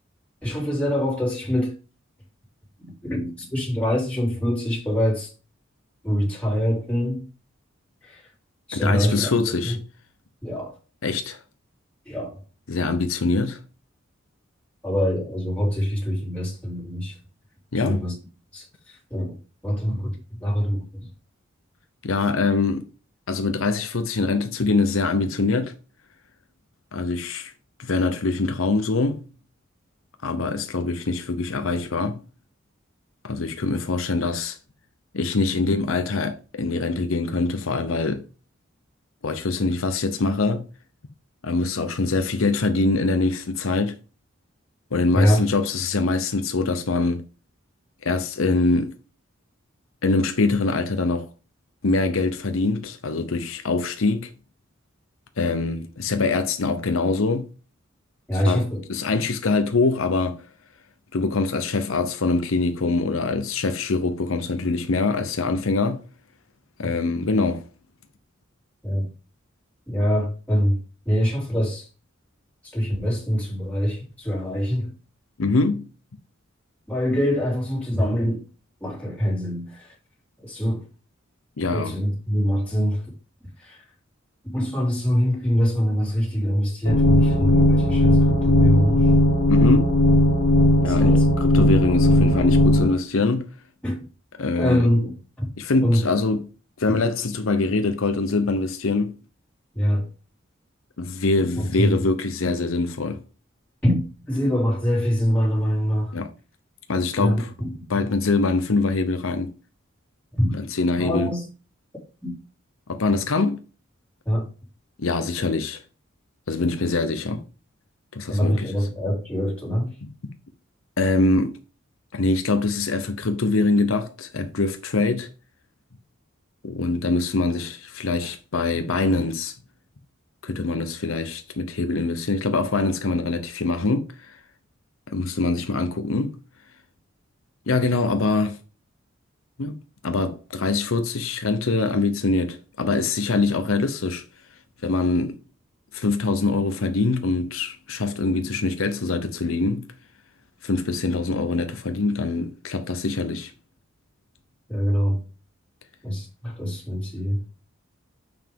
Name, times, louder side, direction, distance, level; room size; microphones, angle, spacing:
voice 1, 0.4-1.7 2.8-5.3 6.0-7.2 8.0-8.2 8.7-9.3 9.6-9.8 10.4-10.7 12.1-12.4 14.8-17.1 17.8-18.1 18.5-18.7 19.1-19.3 19.6-20.8 45.1-45.4 58.3-58.8 68.8-69.1 69.9-70.8 71.0-71.9 72.7-74.9 76.9-78.4 78.8-79.9 80.4-80.8 81.7-83.0 83.6-83.8 84.4-89.1 90.9-91.2 93.8-94.0 94.6-95.1 95.4-95.5 95.8-96.0 96.9-97.0 99.7-100.0 101.6-102.0 103.8-106.1 107.2-107.7 110.3-110.6 111.0-111.4 112.2-112.3 114.2-114.4 118.3-119.9 154.7-155.2 156.0-157.4, equal, 5° left, 3.2 m, -24 dB
voice 2, 8.8-9.8 11.0-11.4 12.7-13.6 17.7-18.1 22.0-22.9 23.3-25.7 26.9-27.5 27.8-29.2 30.2-32.2 33.2-34.6 35.1-38.2 39.2-40.7 41.4-44.0 44.9-47.2 48.0-49.0 50.0-51.3 51.8-54.3 55.4-57.5 58.4-58.6 58.9-60.4 61.1-66.0 66.8-67.6 75.4-75.9 81.6-81.9 89.5-89.9 90.8-93.5 94.4-94.9 95.6-96.5 96.8-99.2 101.0-103.2 106.1-106.3 106.9-107.5 107.9-109.5 110.5-111.3 112.9-113.6 115.0-115.8 116.5-117.4 118.1-118.7 121.0-121.6 122.1-125.3 126.6-129.5 130.4-134.4 135.1-136.3 137.7-138.6 139.6-139.8 140.0-144.2 144.8-145.4 145.9-149.9 150.6-153.5, left 3 dB, 80° left, 0.8 m, -24 dB
sound 1, 86.8-92.8, left 1 dB, 60° left, 2.0 m, -17 dB
7.1 x 5.8 x 3.6 m
head